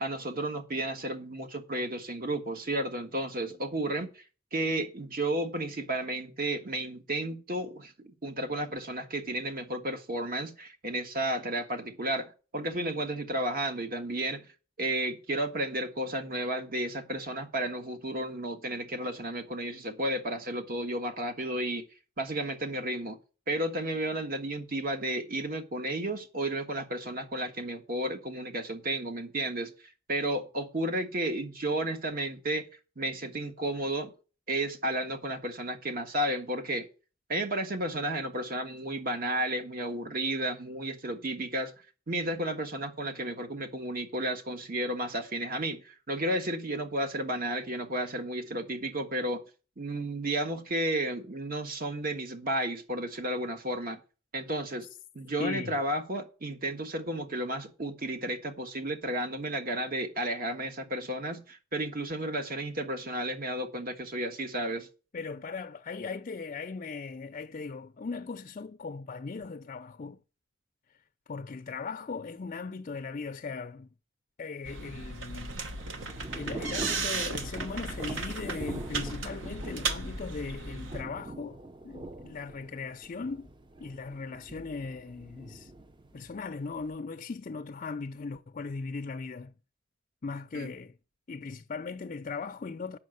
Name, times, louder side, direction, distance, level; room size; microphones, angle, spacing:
voice 1, 0.0-4.2 4.5-14.5 14.8-21.8 22.2-23.2 23.5-29.7 30.1-32.6 33.0-34.1 34.5-36.9 37.3-41.7 42.1-49.4 49.8-54.0 54.3-54.9 55.1-64.9 90.5-90.7, right 1 dB, 50° right, 1.4 m, -32 dB
voice 2, 55.4-55.7 65.1-70.2 71.3-73.9 74.4-75.6 76.3-81.6 81.8-83.5 83.8-85.7 86.1-89.5 90.2-91.0 91.3-93.0, left 4 dB, 40° left, 0.5 m, -38 dB
sound 1, 74.6-81.0, right 3 dB, 90° right, 1.3 m, -35 dB
Thunder / Rain, 75.1-87.0, right 2 dB, 25° right, 0.6 m, -44 dB
8.2 x 6.1 x 7.8 m
head